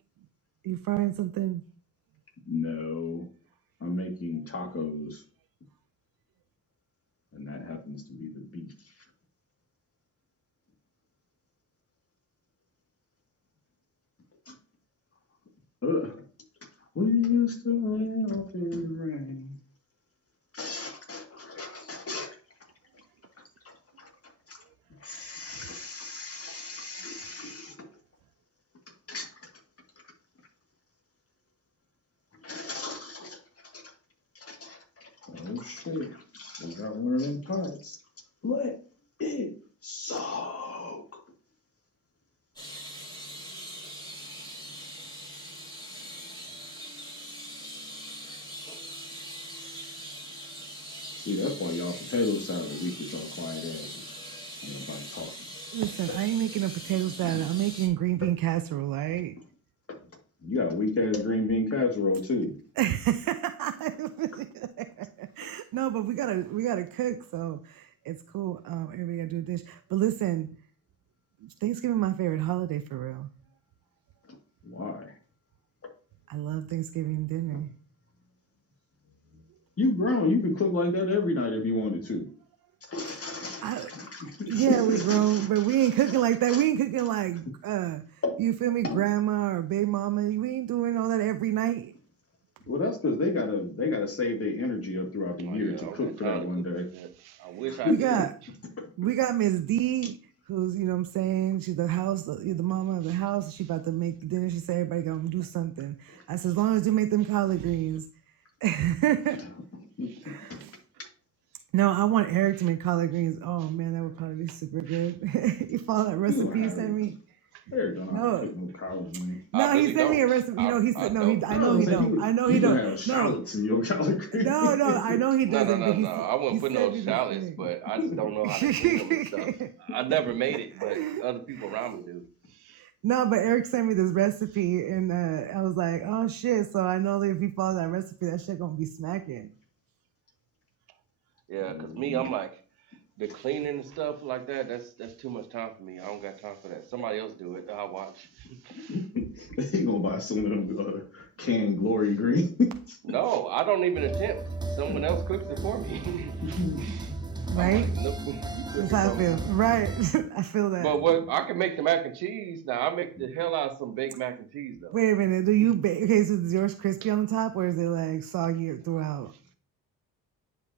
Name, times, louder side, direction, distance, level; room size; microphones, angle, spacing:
voice 1, 0.6-1.6 55.7-59.4 62.8-70.6 71.4-73.3 76.3-77.7 83.0-83.2 83.6-83.9 84.5-91.9 97.8-98.3 99.0-100.2 100.5-108.1 108.6-109.5 110.2-110.8 111.7-117.2 118.1-118.5 119.1-123.4 124.3-126.1 126.5-127.5 128.4-129.7 130.8-131.3 131.6-131.7 132.8-139.5 157.5-157.9 158.8-160.9 164.9-169.3, right 13 dB, 60° right, 0.6 m, -27 dB
voice 2, 2.5-3.2 3.8-5.2 7.3-8.7 14.5-14.6 15.8-16.2 16.9-19.6 20.5-22.3 24.0-24.1 24.5-24.6 25.0-27.9 29.1-29.3 32.4-33.4 33.7-33.8 34.4-38.0 38.4-38.7 39.2-39.5 39.8-41.2 51.2-54.0 54.6-55.5 57.3-57.4 59.9-60.0 60.4-62.5 74.7-75.1 79.8-82.3 82.8-85.9 86.5-86.6 88.2-88.4 88.8-89.0 92.7-96.9 97.7-98.2 98.8-98.9 110.0-110.6 116.3-116.9 117.7-119.4 121.5-122.2 122.5-124.9 127.6-127.7 128.0-128.2 141.7-142.2 148.8-153.0 154.9-155.0 156.4-156.8, left 3 dB, 35° left, 2.2 m, -30 dB
sound 1, 42.6-57.9, equal, 10° left, 4.0 m, -42 dB
voice 3, 95.4-98.3 103.0-103.2 110.1-110.2 110.6-110.7 114.9-115.1 117.5-117.6 119.5-120.2 120.6-121.7 125.4-129.5 129.8-132.2 132.5-132.9 141.5-142.6 143.2-149.0 153.1-157.1 157.5-159.4 160.8-165.0 165.6-165.7, right 12 dB, 80° right, 1.0 m, -31 dB
sound 2, 154.0-160.1, right 2 dB, 10° right, 0.9 m, -34 dB
10.0 x 5.2 x 2.8 m
supercardioid pair, 60°, 38 cm